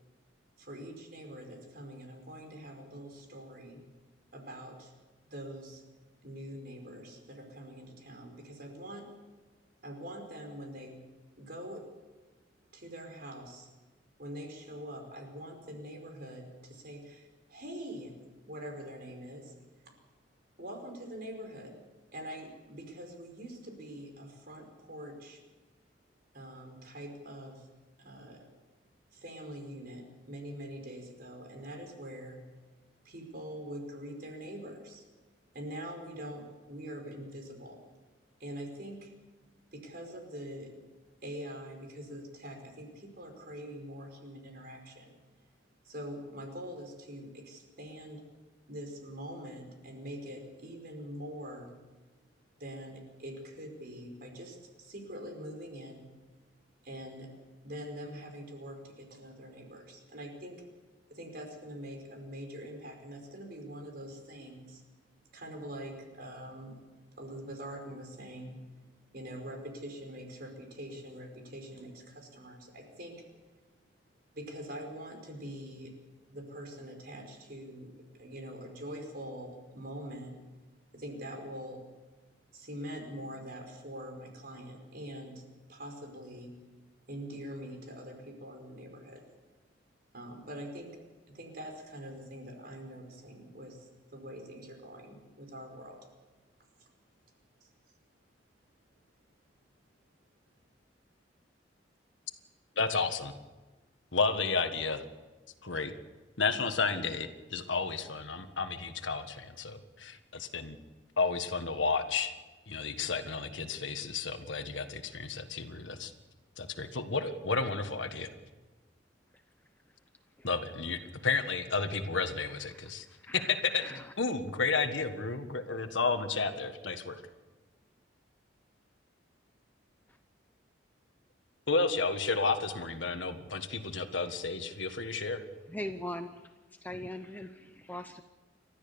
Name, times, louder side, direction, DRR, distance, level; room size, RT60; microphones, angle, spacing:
voice 1, 0.6-3.8 4.3-4.9 5.3-5.8 6.2-9.0 9.8-11.0 11.4-11.8 12.7-13.7 14.2-18.1 18.5-19.5 19.8-19.9 20.6-21.8 22.1-25.4 26.3-27.7 28.0-28.5 29.1-32.4 33.0-35.0 35.5-37.8 38.4-39.1 39.7-40.7 41.2-45.2 45.8-48.2 48.7-51.7 52.6-56.0 56.8-57.3 57.6-60.6 61.1-64.8 65.3-66.8 67.1-68.7 69.1-73.2 74.3-75.9 76.3-77.9 78.2-80.3 80.9-81.8 82.5-86.5 87.1-89.3 90.1-90.9 91.3-96.0 96.8-96.9 97.6-97.7, equal, 50° right, 3 dB, 5.1 m, -44 dB
voice 2, 102.8-103.3 104.1-105.0 105.6-105.9 106.4-110.8 111.2-112.3 112.7-116.1 116.6-118.3 120.4-123.0 123.3-127.2 131.7-135.4, left 4 dB, 85° left, 8 dB, 1.6 m, -32 dB
voice 3, 122.8-124.1 130.1-130.2 135.7-138.2, left 1 dB, 10° left, 8 dB, 0.8 m, -42 dB
29.5 x 13.5 x 7.0 m, 1.2 s
head